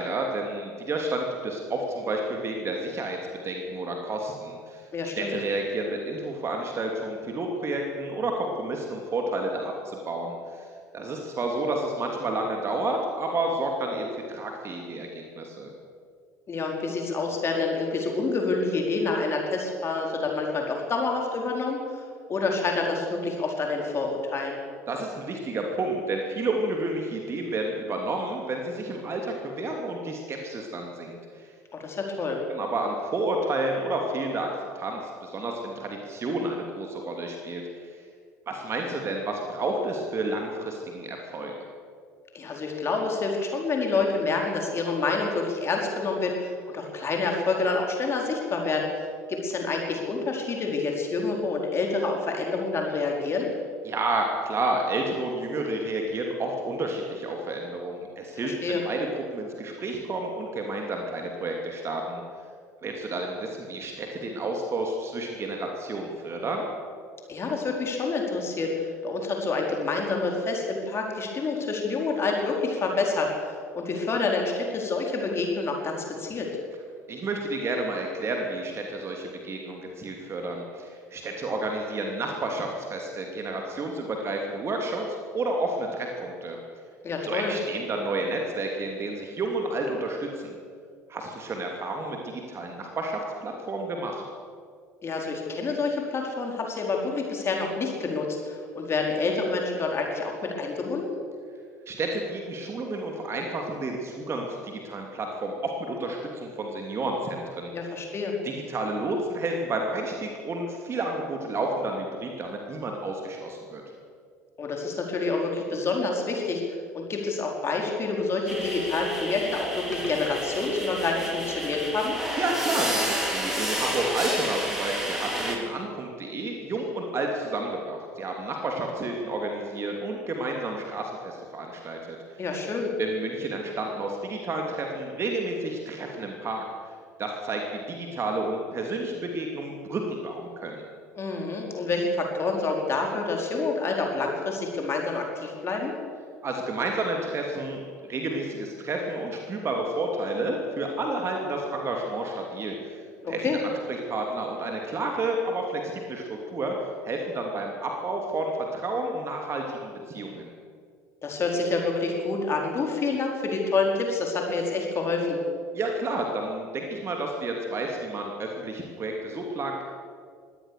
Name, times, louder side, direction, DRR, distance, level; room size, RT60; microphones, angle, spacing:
voice 1, 0.0-4.9 5.2-10.7 10.9-15.7 24.9-31.5 32.5-34.5 34.7-38.0 38.5-41.5 53.8-59.1 59.3-62.2 62.8-66.7 77.1-86.6 87.2-90.5 91.1-94.2 101.9-107.7 108.4-113.8 122.4-132.4 133.0-136.6 137.2-140.8 146.4-147.8 148.1-153.0 153.3-156.7 157.0-160.5 165.7-169.9, right 2 dB, 30° right, 2 dB, 2.9 m, -30 dB
voice 2, 4.9-5.3 16.5-22.0 22.3-24.6 31.7-32.4 42.3-48.9 49.3-53.5 58.4-58.8 67.3-76.5 87.0-87.5 95.0-101.1 107.7-108.3 114.6-116.6 116.9-122.2 132.4-132.9 141.2-145.9 153.2-153.6 161.2-165.4, left 3 dB, 30° left, 1 dB, 4.5 m, -28 dB
sound 1, 118.5-125.6, equal, 5° right, 4.3 m, -30 dB
22.5 x 17.0 x 6.7 m, 2.1 s
figure-of-eight pair, 60°, 8 cm